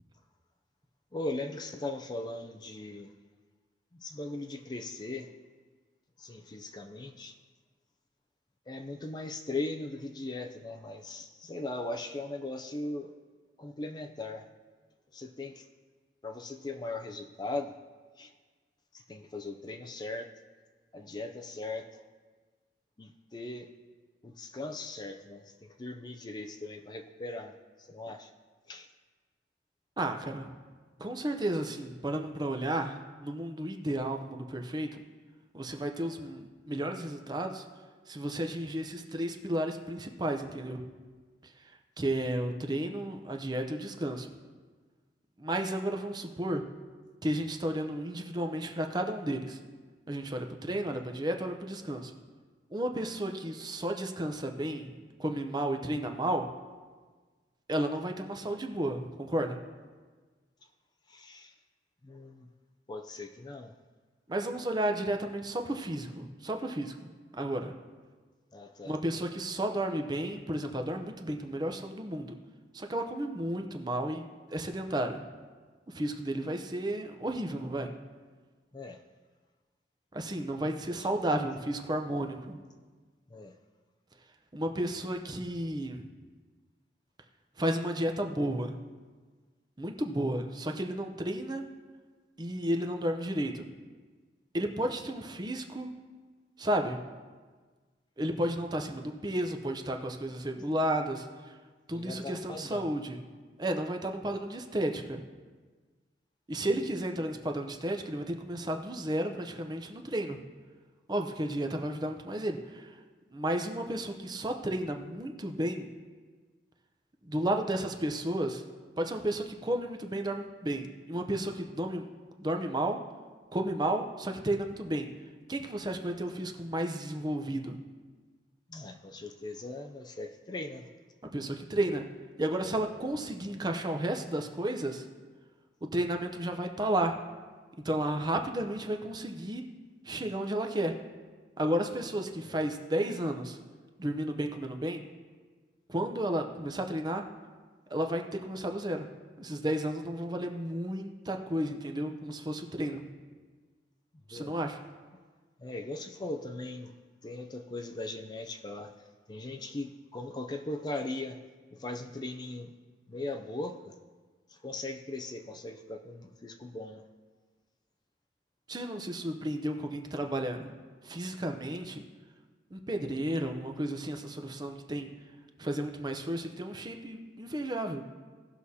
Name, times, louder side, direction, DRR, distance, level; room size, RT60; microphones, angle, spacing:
voice 1, 1.1-3.1 3.9-5.3 6.2-7.3 8.7-13.1 13.6-14.5 15.1-15.7 16.2-17.8 18.2-18.3 18.9-20.3 20.9-22.0 23.0-23.7 24.2-28.3 28.7-28.9 61.1-61.5 62.0-62.5 62.9-63.8 68.5-68.9 78.7-79.0 83.3-83.6 101.9-102.9 104.2-104.4 128.7-130.9 142.4-142.6 154.3-154.6 155.6-156.9 157.2-161.4 161.7-162.7 163.1-164.0 164.5-167.0, left 2 dB, 25° left, 5 dB, 0.4 m, -39 dB
voice 2, 30.0-30.5 31.0-35.0 35.5-37.6 38.1-40.8 41.4-44.3 45.4-46.6 47.2-49.6 50.1-52.1 52.7-54.9 55.2-56.5 57.7-59.6 64.3-67.0 67.4-67.7 68.9-72.3 72.7-75.2 75.9-77.9 80.1-82.6 84.5-86.1 87.6-88.7 89.8-91.6 92.4-93.7 94.5-95.9 96.6-97.0 98.2-101.6 101.9-103.2 103.6-105.2 106.5-110.4 111.1-113.0 113.3-115.9 117.2-118.6 119.0-122.1 122.4-123.0 123.5-125.1 125.5-127.8 131.2-132.0 132.4-135.1 135.8-137.2 137.8-139.6 140.0-140.9 141.6-143.6 144.0-145.0 145.9-147.3 147.9-149.1 149.4-153.0 154.3-154.8 168.7-170.7 171.0-172.0 172.7-175.1 175.6-178.0, right 1 dB, 25° right, 4 dB, 0.7 m, -33 dB
18.0 x 6.3 x 2.8 m, 1.4 s
head